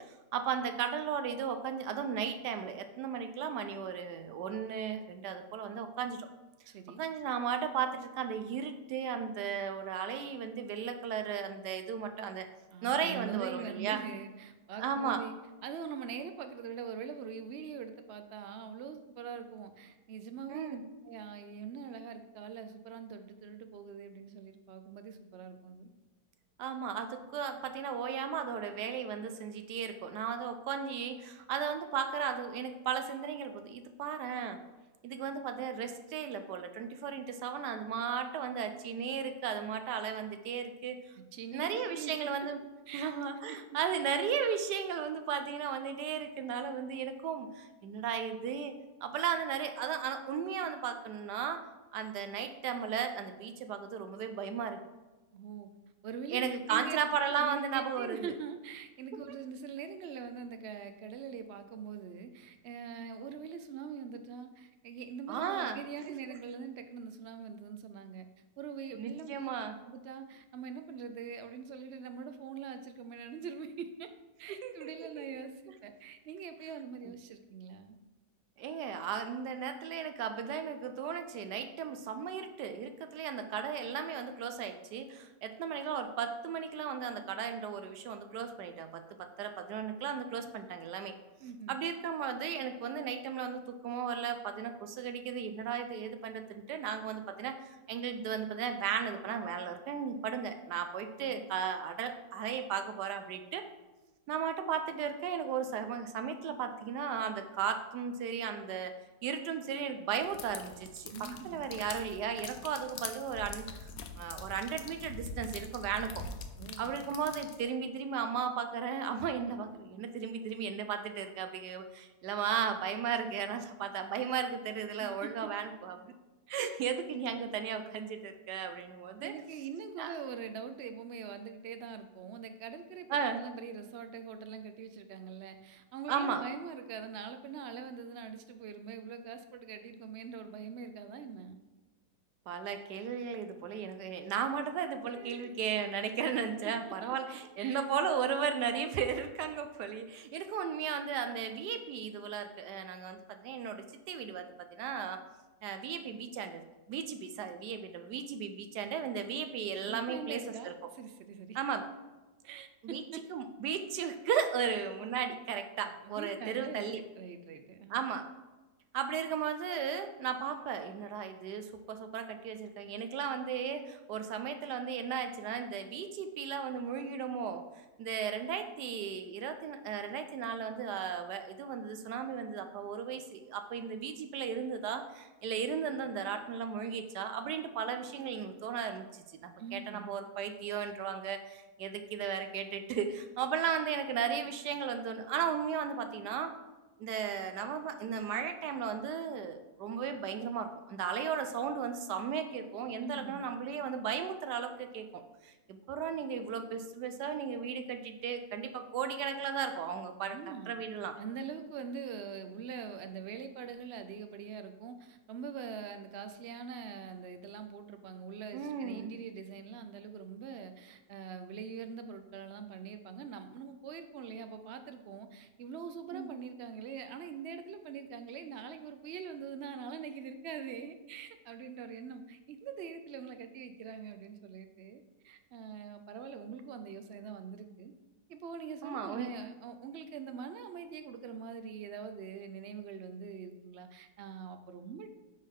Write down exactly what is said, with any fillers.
அப்ப அந்த கடலோட இது உட்காந்து அதுவும் நைட் டைம்ல எத்தனை மணிக்கெல்லாம் மணி ஒரு ஒன்று ரெண்டு அது போல் வந்து உட்காந்துட்டோம். சரி. உட்காந்து நான் மாட்ட பார்த்துட்டு இருக்கேன். அந்த இருட்டு அந்த ஒரு அலை வந்து வெள்ளை கலர் அந்த இது மட்டும் அந்த ஆ, நுரை அந்த வந்து நுரை வரும் வந்து இல்லையா? ஆமா. பார்க்கும்போதே அதுவும் நம்ம நேரா பார்க்கறத விட ஒருவேளை ஒரு வீடியோ எடுத்து பார்த்தா அவ்வளோ சூப்பரா இருக்கும். நிஜமாவே இது ம். உண்மையா? இது என்ன அழகா இருக்கு. கால்ல சூப்பரான்னு தொட்டு தொட்டுட்டு போகுது அப்படின்னு சொல்லிட்டு பார்க்கும்போதே சூப்பரா இருக்கும் அது. ஆமா. அதுக்கு பார்த்தீங்கன்னா, ஓயாம அதோட வேலை வந்து செஞ்சுட்டே இருக்கும். நான் அத உட்காந்து அத வந்து பார்க்குறேன். அது எனக்கு பல சிந்தனைகள் போது. இது பாரேன், இதுக்கு வந்து பார்த்தீங்கன்னா, ரெஸ்ட்டே இல்ல போல. இருபத்தி நான்கு இன்டு ஏழு அது மாட்டும் வந்து அடிச்சுக்கினே இருக்கு. அது மாட்டும் அலை வந்துட்டே இருக்கு. சின்னே நெறைய விஷயங்கள் வந்து ஆமா. அது நெறைய விஷயங்கள் வந்து பார்த்தீங்கன்னா, வந்துட்டே இருக்கனால வந்து எனக்கும் என்னடா இது? அப்பலாம் வந்து நெறைய அதான் ஆனா உண்மையா வந்து பார்க்கணும்னா, அந்த நைட் டைம்ல அந்த பீச்ச பார்க்கறது ரொம்பவே பயமா இருக்கு. ஓ! ஒருவேளை எனக்கு நீங்க காஞ்சனா படம்லாம் வந்து எனக்கு ஞாபகம் வருது. எப்படின்னா, எனக்கு ஒரு இந்த சில நேரங்கள்ல வந்து அந்த க கடல் அலைய பார்க்கும்போது, அ ஒருவேளை சுனாமி வந்துட்டா, எ இந்த ஆ மாதிரி ஒரு அமைதியான நேரங்கள்ல தான் டக்குனு அந்த சுனாமி வந்ததுன்னு சொன்னாங்க. ஒரு வெ வெள்ளம் நிச்சயமா. புயல் வந்துட்டா, நம்ம என்ன பண்றது? அப்படின்னு சொல்லிட்டு நம்மளோட ஃபோன்லாம் வச்சிருக்கோமே நனஞ்சிருமே. இப்படிலாம் நான் யோசிப்பேன். நீங்க எப்பயும் அந்த மாரி யோசிச்சிருக்கீங்களா? ஏங்க அந்த நேரத்துல எனக்கு அப்படிதான் எனக்கு தோணுச்சு. நைட் டைம் செம்ம இருட்டு. இருக்கத்துலயே அந்த கடை எல்லாமே வந்து க்ளோஸ் ஆயிடுச்சு. எத்தன மணிக்கெல்லாம் ஒரு பத்து மணிக்கெல்லாம் வந்து அந்த கடைன்ற ஒரு விஷயம் வந்து க்ளோஸ் பண்ணிட்டாங்க. பத்து, பத்தரை, பதினொன்றுக்கெல்லாம் வந்து க்ளோஸ் பண்ணிட்டாங்க எல்லாமே. ம்ஹ்ம். அப்படி இருக்கும்போது எனக்கு வந்து நைட் டைம்ல வந்து தூக்கமும் வரல. பார்த்தீங்கன்னா, கொசு கடிக்குது. என்னடா இது ஏது பண்றதுன்ட்டு நாங்க வந்து பார்த்தீங்கன்னா, எங்களுது வந்து பார்த்தீங்கன்னா வேன் இது பண்ணா வேன்ல இருக்கேன். நீங்க படுங்க. நான் போயிட்டு அ அடல் அலைய பார்க்க போறேன் அப்படின்ட்டு நான் பாட்டு பார்த்துட்டு இருக்கேன். எனக்கு ஒரு சம சமயத்தில பார்த்தீங்கன்னா, அந்த காத்தும் சரி, அந்த இருட்டும் சரி எனக்கு பயமுறுத்த ஆரம்பிச்சுருச்சு. பக்கத்தில வேற யாரும் இல்லையா? எனக்கும் அதுக்கும் பார்த்தீங்கன்னா ஒரு அன் அ ஒரு நூறு மீட்டர் டிஸ்டன்ஸ் இருக்கும் வேனுக்கும். ஓ! அப்படி இருக்கும்போது திரும்பி திரும்பி அம்மாவ பார்க்குறேன். அம்மா என்ன பார்க்குறீங்க? என்ன திரும்பி திரும்பி என்ன பார்த்துட்டு இருக்க? அப்படிங்க இல்லம்மா பயமா இருக்கு. யாராச்சும் பார்த்தா பயமா இருக்கு தெரியுதுல்ல. ஒழுங்கா வேன் போ அப்படி. எதுக்கு நீ அங்க தனியா உட்காந்துட்டு இருக்க? அப்படின்னும்போது எனக்கு இன்னும் கூட ஒரு டவுட் எப்பவுமே வந்துகிட்டே தான் இருக்கும். அந்த கடற்கரை ஆ பக்கத்துலலாம் பெரிய ரெசார்ட், ஹோட்டல்லாம் கட்டி வச்சிருக்காங்கல்ல. ஆமா. அவங்களுக்கெல்லாம் பயமா இருக்காதா? நாள பின்ன அலை வந்ததுன்னா அடிச்சுட்டு போயிருமே! இவ்ளோ காசு போட்டு கட்டியிருக்கோமேன்ற ஒரு பயமே இருக்காதா என்ன? பல கேள்விகள் இது போல எனக்கு நான் மட்டும் தான் இது போல கேள்வி கே நினைக்கிறேன்னு நினச்சேன். பரவால்ல. என்ன போல ஒருவர் நெறைய பேர் இருக்காங்க போலயே. எனக்கும் உண்மையா வந்து அந்த விஐபி இதுவெல்லாம் இருக்கு. அ நாங்க வந்து பார்த்தீங்கன்னா, என்னோட சித்தி வீடு வந்து பார்த்தீங்கன்னா, அ விஐபி பீச்சாண்ட இருக்கு. விஜிபி சாரி விஐபின்ற விஜிபி பீச்சாண்ட இந்த விஐபி எல்லாமே முன்னாடி இருக்கா? பிளேஸஸ் இருக்கும். சரி, சரி, சரி. ஆமா. பீச்சுக்கு பீச்சுக்கு ஒரு முன்னாடி கரெக்ட்டா ஒரு தெரு பீச்சாண்ட தள்ளி. இருக்கு. Right, right. ஆமா. அப்படி இருக்கும்போது நான் பார்ப்பேன். என்னடா இது சூப்பர் சூப்பரா கட்டி வச்சிருக்காங்க. எனக்கெல்லாம் வந்து ஒரு சமயத்தில வந்து என்ன ஆச்சுன்னா, இந்த விஜிபிலாம் வந்து முழுகிடுமோ! இந்த இரண்டாயிரத்து இருபது அ இரண்டாயிரத்து நான்கில வந்து அ வ இது வந்தது சுனாமி வந்தது. அப்ப ஒரு வயசு. அப்ப இந்த விஜிபிலாம் இருந்ததா? இல்ல இருந்திருந்தா இந்த ராட்டினம்லாம் முழுகிடுச்சா? அப்படின்ட்டு பல விஷயங்கள் எனக்கு தோண ஆரம்பிச்சுச்சு. நம்ம கேட்டா ம்ஹ்ம். நம்ம ஒரு பைத்தியம்ன்ருவாங்க. எதுக்கு இத வேற கேட்டுட்டு. அப்பலாம் வந்து எனக்கு நெறைய விஷயங்கள் வந்து தோணும். ஆனா உண்மையா வந்து பார்த்தீங்கன்னா, இந்த நவம்பர் இந்த மழை டைம்ல வந்து ரொம்பவே பயங்கரமா இருக்கும். அந்த அலையோட சவுண்ட் வந்து செம்மையா கேட்கும். எந்த ம்ஹ்ம். அளவுக்குன்னா, நம்மளயே வந்து பயமுறுத்துற அளவுக்கு கேட்கும். எப்புட்றா நீங்க இவ்ளோ பெருசு பெருசா நீங்க வீடு கட்டிட்டு கண்டிப்பா கோடிக்கணக்கில தான் இருக்கும். அவங்க ப ஆமா. கட்டுற வீடுலாம். அந்த அளவுக்கு வந்து உள்ள அந்த வேலைப்பாடுகள் அதிகப்படியா இருக்கும். ரொம்ப வ அந்த காஸ்ட்லியான அந்த இதெல்லாம் போட்டிருப்பாங்க. உள்ள வச்சிருக்கிற ம். இன்டீரியர் டிசைன்லாம் அந்த அளவுக்கு ரொம்ப அ விலை உயர்ந்த பொருட்களெல்லாம் பண்ணியிருப்பாங்க. நம் நம்ம போயிருப்போம் இல்லையா? அப்ப பார்த்துருப்போம். இவ்ளோ சூப்பரா ம். பண்ணியிருக்காங்களே! ஆனா இந்த இடத்துல பண்ணியிருக்காங்களே! நாளைக்கு ஒரு புயல் வந்ததுன்னா, நாளான்னைக்கு இது இருக்காதே! அப்டின்ற ஒரு எண்ணம். எந்த தைரியத்தில இவங்கள கட்டி வைக்கிறாங்க அப்டின்னு சொல்லிட்டு. அ பரவால்ல உங்களுக்கும் அந்த யோசனை தான் வந்திருக்கு. இப்போ நீங்க ஆமா. சொன்னீங்கல்ல, உண் அ உங்களுக்கு இந்த மன அமைதிய குடுக்குற மாதிரி ஏதாவது நினைவுகள் வந்து இருக்குங்களா? அ அப்ப ரொம்ப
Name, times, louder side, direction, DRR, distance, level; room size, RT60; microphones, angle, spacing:
voice 1, 0.0-6.3 7.0-12.5 12.8-14.0 14.8-15.2 20.5-20.8 26.6-34.6 35.0-41.1 41.5-42.6 42.9-48.7 49.0-51.6 51.9-54.8 56.3-58.3 65.3-65.8 69.0-69.8 74.5-75.3 78.6-91.1 91.7-103.6 104.3-108.9 109.2-113.9 114.2-116.3 116.8-126.1 126.5-129.3 130.0-130.1 133.1-133.4 136.1-136.4 142.5-155.2 155.6-156.6 156.9-160.7 161.5-161.8 162.8-163.0 163.3-167.0 167.9-168.3 168.9-177.6 178.0-196.5 197.0-210.4 210.7-211.2 218.5-219.1 226.1-226.3 238.8-239.3, right 7 dB, 90° right, 8 dB, 1.2 m, -35 dB
voice 2, 6.7-7.0 12.7-15.4 15.6-20.8 21.0-25.9 41.3-42.1 42.9-43.1 43.5-43.8 55.3-55.7 56.0-57.0 57.4-68.3 68.6-69.5 69.9-74.1 74.4-78.0 91.4-91.8 101.2-101.5 111.1-111.6 116.6-117.0 125.0-125.5 126.5-126.8 129.2-141.6 145.1-145.6 146.6-147.2 147.6-147.9 159.8-161.6 162.4-163.2 164.6-164.8 165.8-166.9 167.1-168.0 189.6-190.1 203.0-203.4 210.2-210.7 211.2-237.9 238.3-245.1, right 7 dB, 70° right, 8 dB, 0.6 m, -43 dB
sound 1, 110.2-117.6, left 4 dB, 70° left, 1.0 m, -44 dB
9.3 x 3.7 x 3.6 m, 1.2 s
omnidirectional pair, 1.7 m